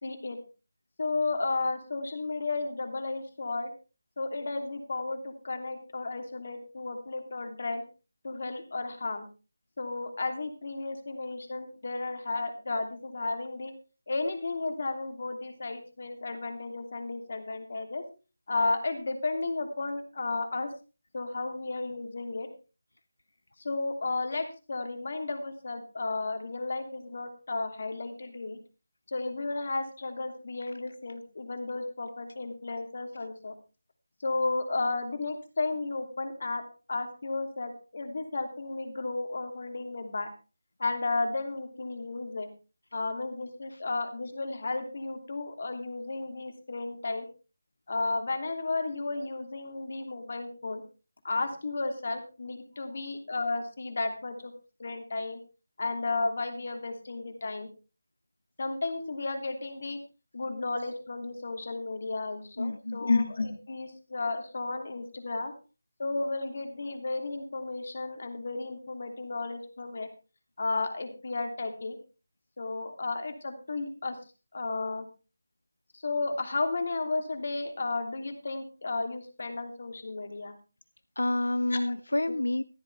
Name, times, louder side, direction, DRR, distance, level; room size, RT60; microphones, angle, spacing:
voice 1, 0.0-0.4 1.0-3.7 4.2-7.8 8.2-9.2 9.8-13.7 14.1-18.0 18.5-20.7 21.1-22.5 23.6-28.6 29.1-33.5 34.2-36.6 36.9-40.3 40.8-42.5 42.9-47.3 47.9-50.8 51.2-54.5 54.8-55.4 55.8-57.7 58.6-60.0 60.3-65.5 66.0-70.1 70.6-72.0 72.6-74.2 74.5-75.1 75.9-80.6 81.7-81.8 82.3-82.4, left 3 dB, 55° left, 6 dB, 2.9 m, -33 dB
voice 2, 62.6-63.0 81.2-82.6, left 1 dB, 90° left, 14 dB, 0.6 m, -29 dB
14.0 x 13.0 x 3.4 m, 0.33 s
figure-of-eight pair, 170°, 0 cm